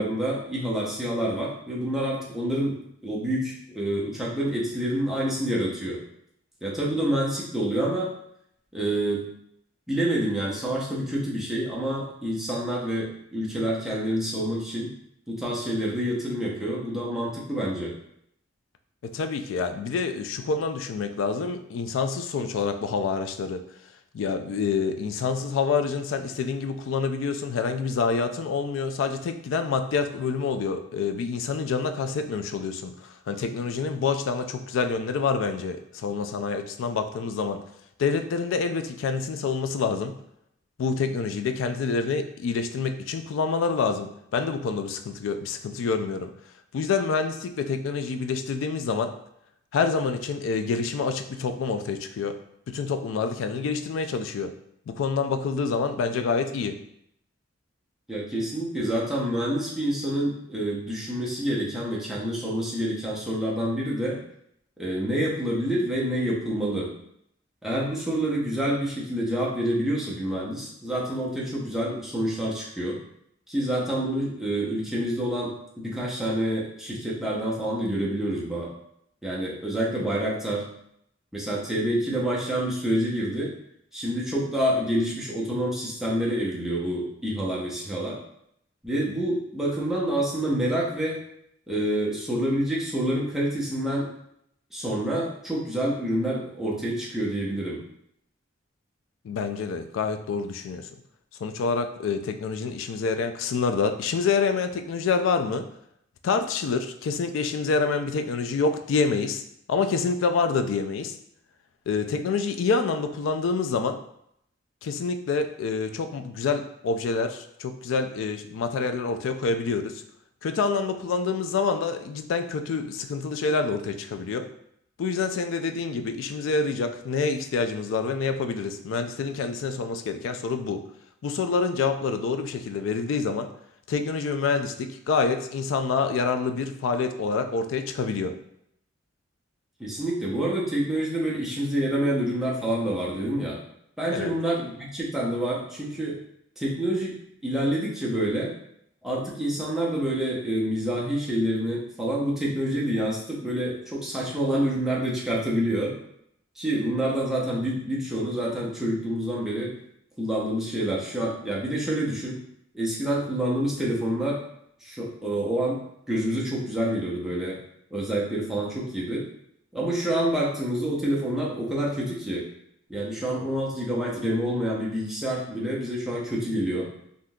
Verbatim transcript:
İHA'lar, SİHA'lar var ve bunlar artık onların o büyük e, uçakların etkilerinin aynısını yaratıyor. Ya tabii bu da mühendislik de oluyor ama e, bilemedim yani. Savaş tabii kötü bir şey ama insanlar ve ülkeler kendilerini savunmak için bu tarz şeylere de yatırım yapıyor. Bu da mantıklı bence. E tabii ki yani bir de şu konudan düşünmek lazım. İnsansız sonuç olarak bu hava araçları. Ya e, insansız hava aracını sen istediğin gibi kullanabiliyorsun. Herhangi bir zayiatın olmuyor. Sadece tek giden maddiyat bölümü oluyor. E, bir insanın canına kastetmemiş oluyorsun. Hani teknolojinin bu açıdan da çok güzel yönleri var bence. Savunma sanayi açısından baktığımız zaman. Devletlerin de elbette kendisini savunması lazım. Bu teknolojiyi de kendilerini iyileştirmek için kullanmaları lazım. Ben de bu konuda bir sıkıntı bir sıkıntı görmüyorum. Bu yüzden mühendislik ve teknolojiyi birleştirdiğimiz zaman her zaman için e, gelişime açık bir toplum ortaya çıkıyor. Bütün toplumlar da kendini geliştirmeye çalışıyor. Bu konudan bakıldığı zaman bence gayet iyi. Ya kesinlikle zaten mühendis bir insanın e, düşünmesi gereken ve kendine sorması gereken sorulardan biri de e, ne yapılabilir ve ne yapılmalı? Eğer bu sorulara güzel bir şekilde cevap verebiliyorsa bir mühendis zaten ortaya çok güzel sonuçlar çıkıyor. Ki zaten bunu e, ülkemizde olan birkaç tane şirketlerden falan da görebiliyoruz bu. Yani özellikle Bayraktar mesela T B iki ile başlayan bir sürece girdi. Şimdi çok daha gelişmiş otonom sistemlere evriliyor bu İHA'lar ve SİHA'lar. Ve bu bakımdan da aslında merak ve e, sorulabilecek soruların kalitesinden sonra çok güzel ürünler ortaya çıkıyor diyebilirim. Bence de gayet doğru düşünüyorsun. Sonuç olarak e, teknolojinin işimize yarayan kısımları da var. İşimize yaramayan teknolojiler var mı? Tartışılır. Kesinlikle işimize yaramayan bir teknoloji yok diyemeyiz. Ama kesinlikle var da diyemeyiz. E, teknolojiyi iyi anlamda kullandığımız zaman kesinlikle e, çok güzel objeler, çok güzel e, materyaller ortaya koyabiliyoruz. Kötü anlamda kullandığımız zaman da cidden kötü, sıkıntılı şeyler de ortaya çıkabiliyor. Bu yüzden senin de dediğin gibi işimize yarayacak neye ihtiyacımız var ve ne yapabiliriz? Mühendislerin kendisine sorması gereken soru bu. Bu soruların cevapları doğru bir şekilde verildiği zaman teknoloji ve mühendislik gayet insanlığa yararlı bir faaliyet olarak ortaya çıkabiliyor. Kesinlikle. Bu arada teknolojide böyle işimize yaramayan ürünler falan da var dedim ya. Bence Evet. bunlar gerçekten de var. Çünkü teknoloji ilerledikçe böyle artık insanlar da böyle e, mizahi şeylerini falan bu teknolojiye de yansıtıp böyle çok saçma olan ürünler de çıkartabiliyor. Ki bunlardan zaten bir, birçoğunu zaten çocukluğumuzdan beri kullandığımız şeyler. Şu an ya bir de şöyle düşün. Eskiden kullandığımız telefonlar şu, e, o an gözümüze çok güzel geliyordu böyle. Özellikleri falan çok iyiydi. Ama şu an baktığımızda o telefonlar o kadar kötü ki. Yani şu an on altı gigabayt RAM olmayan bir bilgisayar bile bize şu an kötü geliyor.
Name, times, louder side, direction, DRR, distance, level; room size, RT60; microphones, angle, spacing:
voice 1, 0.0-6.0 6.6-8.1 8.7-9.3 9.9-14.9 15.3-17.9 58.1-64.2 64.8-66.9 67.6-73.0 73.5-78.7 79.2-80.7 81.3-83.5 83.9-88.2 88.8-91.2 91.7-94.1 94.7-97.8 139.8-143.6 144.0-146.2 146.6-147.2 147.4-148.5 149.0-155.9 156.6-159.7 160.2-162.4 162.7-164.4 164.8-165.8 166.1-167.6 167.9-169.3 169.7-172.4 172.9-176.9, right 1 dB, ahead, -6 dB, 0.7 m, -27 dB
voice 2, 19.1-23.6 24.1-37.6 38.0-40.2 40.8-46.3 46.7-49.1 49.7-52.3 52.7-54.5 54.9-56.8 99.2-100.9 101.4-105.7 106.2-109.4 109.7-111.1 111.9-114.0 114.8-120.0 120.4-124.5 125.0-130.8 131.2-133.5 133.9-138.4 144.1-144.3, left 4 dB, 75° left, 7 dB, 0.3 m, -27 dB
3.5 x 2.6 x 2.3 m, 0.73 s
head